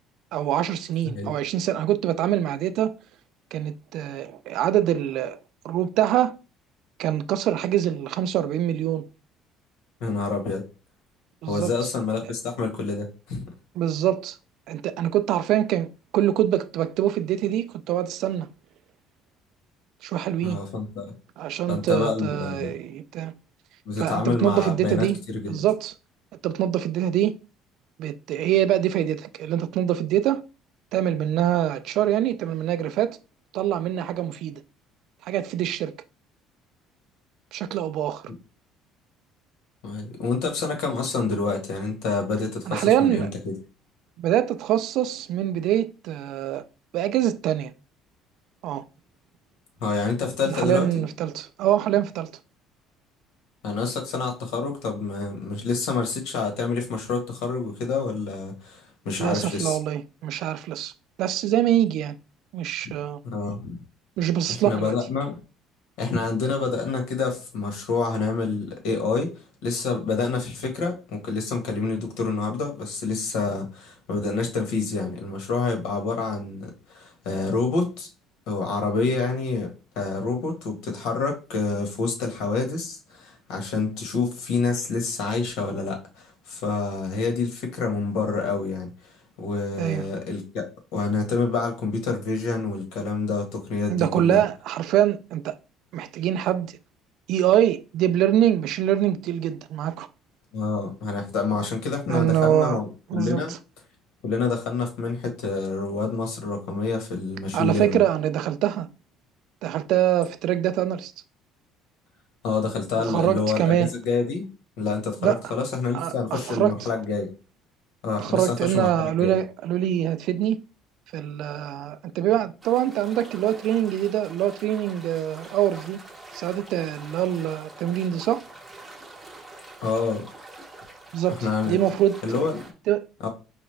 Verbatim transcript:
او عشر سنين او يعني عشرين سنه، انا كنت بتعامل مع داتا كانت آه، عدد ال- الرو بتاعها كان كسر حاجز ال خمسة وأربعين مليون. يا نهار ابيض، هو ازاي بالظبط. اصلا الملف يستحمل كل ده؟ بالظبط، انت انا كنت حرفيا كان كل كود كنت بكتبه في الداتا دي كنت بقعد استنى شويه اه، حلوين فانت عشان ت... فانت بقى ت... ال- يت- فانت بتتعامل بتنظف مع الداتا بيانات دي كتير جدا. بالظبط. انت بتنظف الداتا دي بت... هي بقى دي فايدتك، اللي انت تنظف الداتا، تعمل منها تشار، يعني تعمل منها جرافات، تطلع منها حاجه مفيده، حاجه تفيد الشركه بشكل او باخر. وانت في سنة كام اصلا دلوقتي؟ يعني انت بدأت انا تتخصص من حاليا امتى كده؟ بدات اتخصص من بدايه آه، باجازه التانية. اه. اه، يعني انت في انا تالتة حاليا دلوقتي؟ في تالتة، اه حاليا في تالتة. انا ناقصك سنة على التخرج. طب ما مش لسه ما رسيتش هتعمل ايه في مشروع التخرج وكده، ولا مش عارف للاسف لا لسه؟ والله مش عارف لسه، بس زي ما يجي يعني. مش اه، مش باصص احنا لها دلوقتي. بدأنا احنا عندنا بدأنا كده في مشروع هنعمل اي اي. لسه بدأنا في الفكرة، ممكن لسه مكلمين الدكتور النهاردة، بس لسه ما بدأناش تنفيذ. يعني المشروع هيبقى عبارة عن آه، روبوت أو عربية، يعني آه، روبوت وبتتحرك آه، في وسط الحوادث عشان تشوف في ناس لسه عايشة ولا لأ. فهي دي الفكرة من بره قوي يعني. ايوه. والك... وهنعتمد بقى على الكمبيوتر فيجن والكلام ده والتقنيات ده دي كلها. كلها حرفيا انت محتاجين حد اي اي ديب ليرنينج ماشين ليرنينج تقيل جدا معاكم. اه، هنحتاج. ما عشان كده احنا لانه دخلنا كلنا بالظبط. كلنا دخلنا في منحة آه، رواد مصر الرقمية في الماشين على ليرنينج. فكره انا دخلتها دخلتها في تراك داتا اناليست، اه، دخلتها ال- اللي واتخرجت هو الأجازة كمان. الجاية دي. لا، انت اتخرجت لا خلاص، احنا لسه هنخش المرحلة اتخرجت الجاية. اه، احنا لسه اتخرجت هنخش ان المرحلة قالوا لي الجاية. قالوا لي هتفيدني في ال انت بيبقى طبعا انت عندك اللي هو تريننج دي، ده اللي هو تريننج اورز دي، ساعات اللي هو التمرين دي صح. اه، بالظبط، احنا دي هن... المفروض اللي هو ت- اه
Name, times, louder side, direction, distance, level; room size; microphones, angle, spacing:
voice 1, 0.3-2.9 3.5-5.4 5.6-6.3 7.0-9.1 11.4-11.7 13.8-14.4 14.7-15.9 16.1-18.5 20.0-20.6 21.4-23.3 24.0-25.2 25.5-25.9 26.4-27.3 28.0-30.4 30.9-33.2 33.5-34.6 35.2-35.9 37.5-38.2 42.7-43.3 44.2-46.6 46.9-47.7 48.6-48.8 50.5-52.3 59.2-60.9 61.2-62.2 62.5-63.2 64.2-64.9 89.8-90.1 93.9-95.5 95.9-96.7 97.3-100.1 102.1-102.8 103.1-103.6 107.5-108.9 109.6-111.1 113.0-113.9 115.2-115.4 115.9-116.9 118.2-120.6 121.1-126.0 126.3-128.4 131.1-132.5 132.9-133.1, right 11 dB, 60° right, 0.3 m, -24 dB
voice 2, 10.0-10.6 11.5-13.4 20.4-21.1 21.7-22.8 23.8-25.6 39.8-43.5 49.8-51.0 53.6-59.8 63.3-63.8 64.5-65.4 66.0-69.3 69.6-78.1 78.5-79.7 80.0-88.9 89.4-90.6 90.9-94.4 100.5-103.5 104.2-108.0 112.4-114.5 114.8-117.3 118.0-118.9 119.2-119.4 129.8-130.2 131.4-131.8 132.2-132.7 133.2-133.3, left 4 dB, 80° left, 1.3 m, -27 dB
sound 1, 122.6-132.7, right 2 dB, 5° right, 0.8 m, -45 dB
5.0 x 2.3 x 3.2 m
cardioid pair, 165°, 0 cm